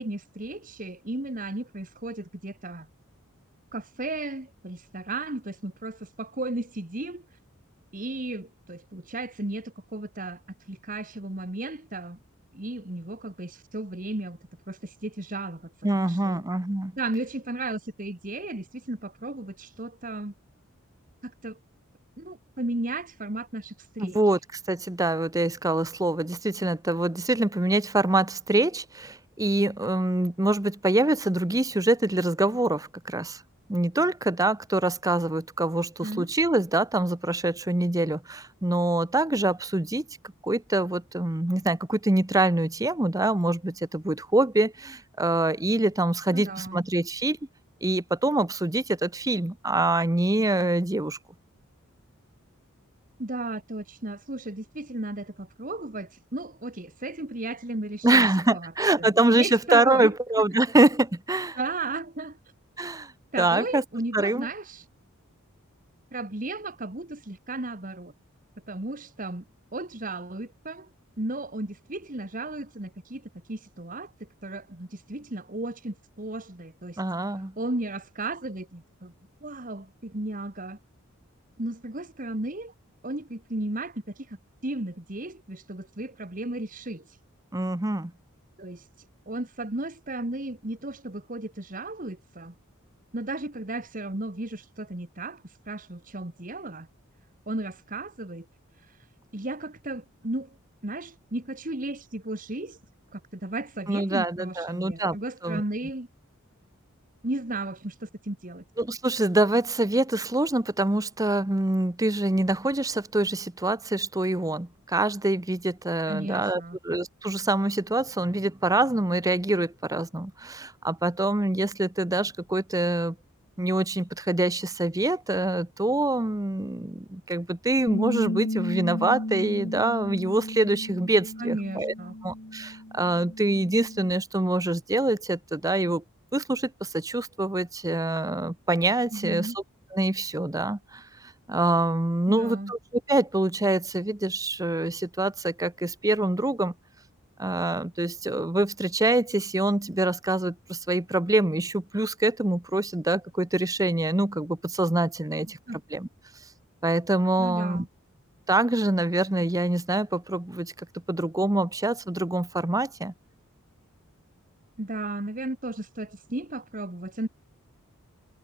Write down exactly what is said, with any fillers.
Последние встречи, именно они происходят где-то в кафе, в ресторане, то есть мы просто спокойно сидим, и, то есть, получается, нету какого-то отвлекающего момента, и у него как бы есть все время вот это просто сидеть и жаловаться. Так Ага, что, ага. да, мне очень понравилась эта идея, действительно попробовать что-то как-то, ну, поменять формат наших встреч. Вот, кстати, да, вот я искала слово. Действительно, это вот действительно поменять формат встреч, и, эм, может быть, появятся другие сюжеты для разговоров как раз. Не только, да, кто рассказывает, у кого что Мгм. случилось, да, там за прошедшую неделю, но также обсудить какой-то вот, м, не знаю, какую-то нейтральную тему, да, может быть, это будет хобби, э, или там Ну сходить да. посмотреть фильм и потом обсудить этот фильм, а не э, девушку. Да, точно. Слушай, действительно надо это попробовать. Ну, окей, с этим приятелем мы решили А ситуацию. там же еще Есть второй, второй. правда. Да. Так, а Второй, у со него, вторым? знаешь, проблема как будто слегка наоборот, потому что он жалуется, но он действительно жалуется на какие-то такие ситуации, которые, ну, действительно очень сложные. То есть А. он мне рассказывает, и я такая: "Вау, бедняга". Но, с другой стороны, он не предпринимает никаких активных действий, чтобы свои проблемы решить. Мгм. То есть он, с одной стороны, не то чтобы ходит и жалуется, но даже когда я все равно вижу что-то не так и спрашиваю, в чем дело, он рассказывает. И я как-то, ну, знаешь, не хочу лезть в его жизнь, как-то давать Ну советы да-да-да. Ну непрошенные. С да, другой потом стороны, не знаю, в общем, что с этим делать. Ну, слушай, давать советы сложно, потому что, м, ты же не находишься в той же ситуации, что и он. Каждый видит, э, да, ту Конечно. же ту же самую ситуацию, он видит по-разному и реагирует по-разному. А потом, если ты дашь какой-то не очень подходящий совет, э, то, м, как бы ты можешь быть виноватой, да, в его следующих бедствиях. Конечно. Поэтому а, ты единственное, что можешь сделать, это, да, его выслушать, посочувствовать, э, понять, э, Мгм. собственно, и всё, да. Ам, ну, вот Да. тут же опять получается, видишь, э, ситуация, как и с первым другом. А, то есть, э, вы встречаетесь, и он тебе рассказывает про свои проблемы, еще плюс к этому просит, да, какое-то решение, ну, как бы подсознательное этих М. проблем. Ну Поэтому да. также, наверное, я не знаю, попробовать как-то по-другому общаться, в другом формате. Да, наверно, тоже стоит и с ним попробовать. Он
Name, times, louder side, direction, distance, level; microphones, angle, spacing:
voice 1, 0.0-2.9 3.7-7.3 7.9-10.4 10.7-12.2 12.5-14.4 14.7-15.7 16.1-16.4 17.0-20.3 21.2-21.6 22.2-24.2 36.0-36.3 46.3-46.8 53.2-58.7 59.0-60.1 61.5-62.4 63.3-64.9 66.1-68.1 68.7-69.4 69.7-70.9 71.2-77.0 77.6-79.1 79.4-80.8 81.6-82.7 83.0-84.4 84.6-87.0 88.6-88.8 89.3-92.6 93.1-96.9 97.5-98.5 99.3-100.6 100.8-102.8 103.1-106.1 107.2-108.6 116.1-116.8 131.4-132.1 139.1-139.6 142.3-142.7 155.4-155.8 157.4-157.9 164.8-167.3, right 2 dB, 40° right, 1.9 m, -34 dB
voice 2, 15.8-16.9 24.0-33.4 33.7-40.0 40.4-47.4 47.8-51.2 58.0-61.6 62.8-63.1 63.4-63.8 64.1-64.5 77.0-77.5 87.5-88.1 103.9-105.2 105.4-105.6 108.8-123.2 123.6-131.9 132.2-136.0 136.3-139.6 139.9-146.7 147.4-155.6 155.9-156.1 156.8-157.8 158.5-160.7 161.1-163.1, right 2 dB, 15° right, 0.8 m, -25 dB
Bass guitar, 127.9-134.1, left 1 dB, 55° left, 2.4 m, -33 dB
head